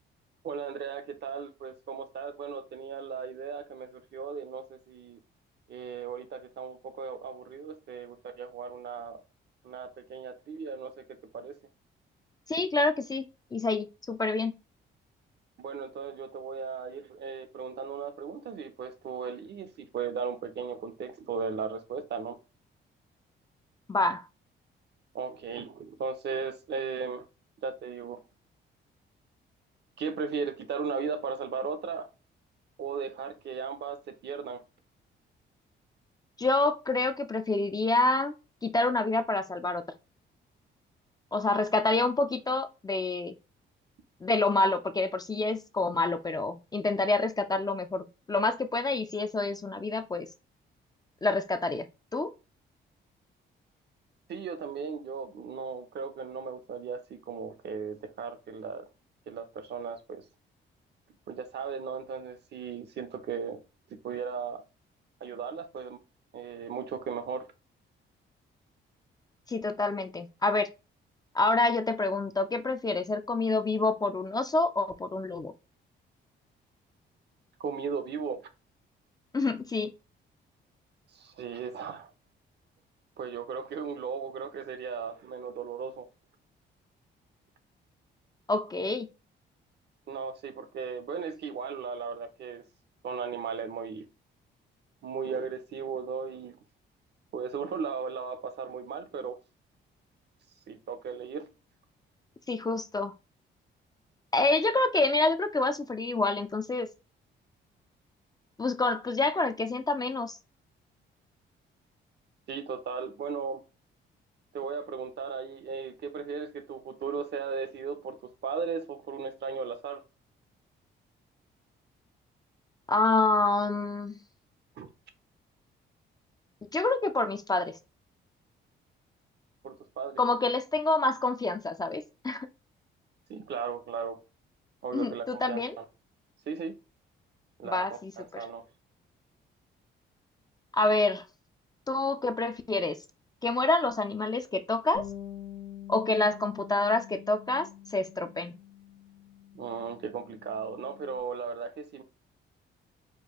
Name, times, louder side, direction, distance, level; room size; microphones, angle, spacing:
voice 1, 0.4-5.2 5.7-9.2 9.6-11.6 15.6-22.4 25.1-27.2 27.6-28.2 30.0-32.1 32.8-34.6 54.3-58.9 59.3-60.2 61.3-63.6 63.9-64.6 65.2-66.0 66.3-67.4 77.6-78.4 81.1-82.1 83.2-86.1 90.1-92.6 93.0-94.1 95.0-96.6 97.3-99.4 100.7-101.4 112.5-113.6 114.5-120.0 124.8-124.9 129.6-130.2 133.3-134.2 134.8-135.8 136.5-136.7 137.6-137.9 138.2-138.6 149.5-152.0, right 6 dB, 60° right, 0.7 m, -36 dB
voice 2, 12.5-13.2 13.5-14.5 23.9-24.2 36.4-38.3 38.6-39.8 41.3-43.3 44.2-50.3 51.2-51.9 52.1-52.3 69.5-70.7 71.3-75.5 79.3-79.9 88.5-89.1 102.5-103.1 104.3-106.9 108.6-110.4 122.9-124.2 126.7-127.7 130.2-132.5 134.9-135.8 137.6-138.4 140.7-141.3 141.9-143.0 143.4-145.0 145.9-148.5, left 2 dB, 20° left, 0.4 m, -27 dB
Bass guitar, 144.9-151.2, left 11 dB, 80° left, 1.2 m, -46 dB
4.6 x 2.2 x 2.9 m
cardioid pair, 90°, 20 cm